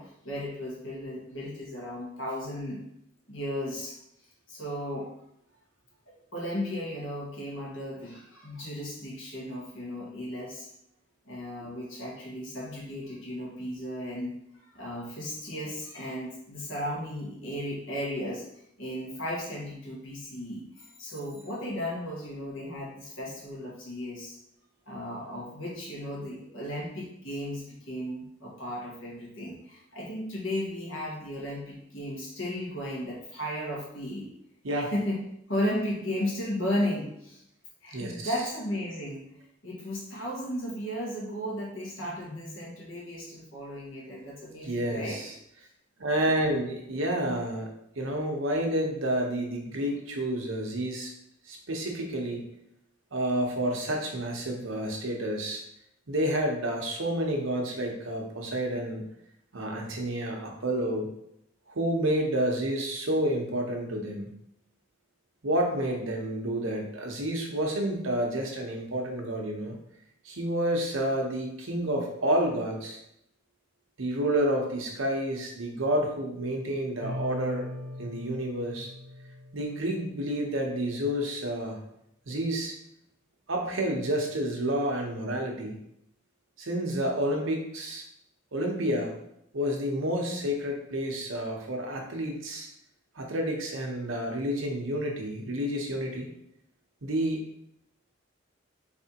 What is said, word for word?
where it was built, built is around thousand years. So Olympia, you know, came under the jurisdiction of, you know, Elis, uh, which actually subjugated, you know, Pisa and uh, Phistius and the surrounding area, areas in five seventy-two B C E. So what they done was, you know, they had this festival of Zeus, uh, of which, you know, the Olympic Games became a part of everything. I think today we have the Olympic Games still going, that fire of the Yeah. Olympic Games still burning. That's Yes. amazing. It was thousands of years ago that they started this, and today we are still following it, and that's amazing, right? Yes. And yeah, you know, why did the, the, the Greek choose uh, Zeus specifically uh, for such massive uh, status? They had uh, so many gods like uh, Poseidon, uh, Athena, Apollo, who made uh, Zeus so important to them. What made them do that? Uh, Zeus wasn't uh, just an important god, you know, he was uh, the king of all gods, the ruler of the skies, the God who maintained the order in the universe. The Greek believed that the Zeus, uh, Zeus upheld justice, law, and morality. Since the Olympics, Olympia was the most sacred place uh, for athletes, athletics, and uh, religion unity, religious unity, the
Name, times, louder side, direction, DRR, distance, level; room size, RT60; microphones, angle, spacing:
voice 1, 0.0-2.8 3.3-4.0 4.5-5.1 6.1-10.7 11.2-18.5 18.8-24.4 24.9-34.3 34.9-37.4 37.8-39.3 39.6-45.2, left 1 dB, 85° left, -4 dB, 1.5 m, -35 dB
voice 2, 37.9-38.3 44.6-45.3 46.0-47.7 48.0-51.1 51.5-52.4 53.1-55.6 56.1-59.0 59.5-61.1 61.7-64.3 65.4-69.8 70.2-73.0 74.0-77.7 78.0-78.9 79.5-81.8 82.3-82.7 83.5-85.8 86.6-88.1 88.5-89.1 89.5-92.7 93.1-96.3 97.0-97.4, right 1 dB, 90° right, 1 dB, 0.9 m, -29 dB
sound 1, 77.0-80.5, left 1 dB, 50° right, 0.6 m, -39 dB
4.2 x 3.4 x 2.9 m, 0.76 s
head